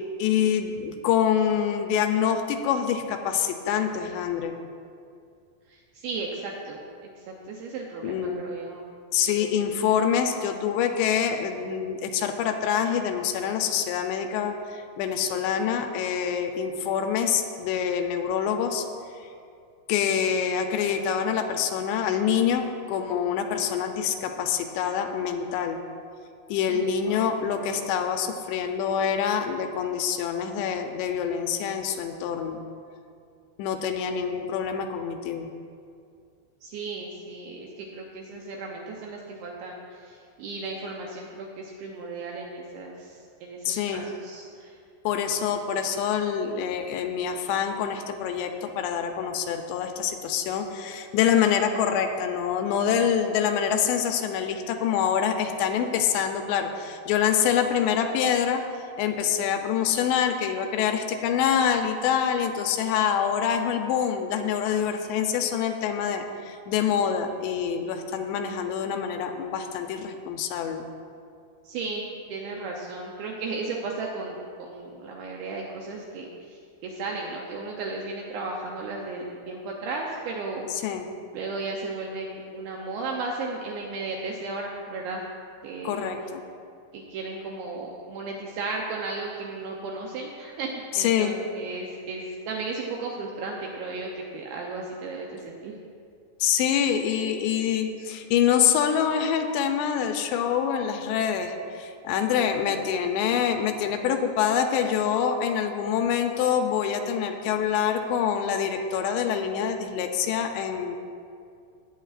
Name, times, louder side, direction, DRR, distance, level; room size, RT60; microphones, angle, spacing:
voice 1, 0.2-4.5 8.0-8.5 9.1-18.9 19.2-19.3 19.9-25.8 26.5-32.6 33.6-35.5 43.7-44.1 45.0-58.6 59.0-70.8 80.7-81.1 85.8-86.4 90.9-91.3 96.4-111.0, left 8 dB, 85° left, 5 dB, 2.8 m, -26 dB
voice 2, 5.7-6.8 7.3-8.8 9.2-9.6 26.7-27.3 36.6-44.8 71.7-72.0 72.3-76.6 76.8-80.7 81.3-85.2 85.6-86.1 86.9-95.7, right 3 dB, 80° right, -1 dB, 2.2 m, -35 dB
16.5 x 9.1 x 2.4 m, 2.3 s
omnidirectional pair, 5.1 m